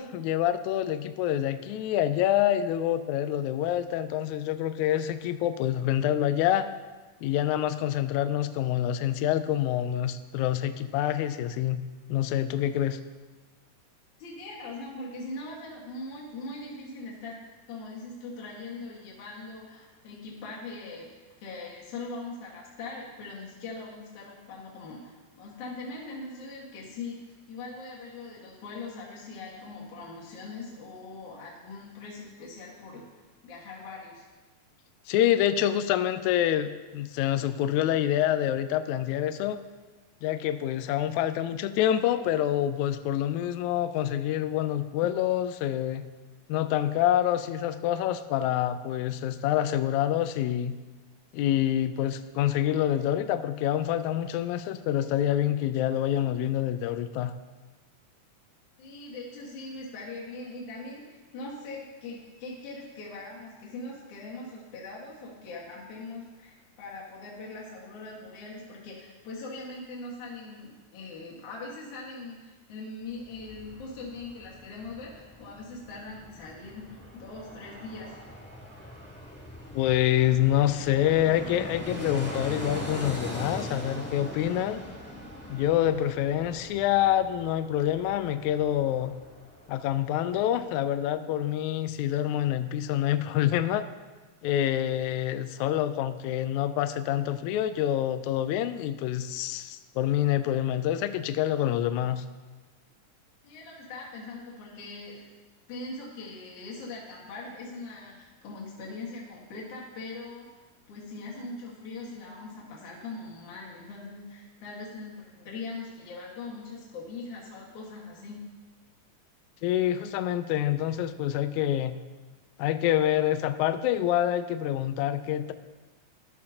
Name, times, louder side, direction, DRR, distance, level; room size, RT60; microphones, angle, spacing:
voice 1, 0.0-6.7 7.2-11.8 12.1-13.0 35.1-39.6 40.2-46.1 46.5-50.8 51.3-57.3 79.7-84.8 85.5-89.1 89.7-93.9 94.4-102.2 119.6-122.0 122.6-125.5, left 11 dB, 80° left, 10 dB, 1.7 m, -26 dB
voice 2, 14.2-17.4 17.7-21.1 21.4-33.1 33.4-34.2 58.8-78.3 103.4-105.3 105.7-110.6 110.9-118.4, left 3 dB, 65° left, -4 dB, 3.1 m, -41 dB
Fixed-wing aircraft airplane, 73.1-90.1 90.4-90.5, equal, 5° left, 2.2 m, -41 dB
13.0 x 12.0 x 2.9 m, 1.3 s
omnidirectional pair, 3.8 m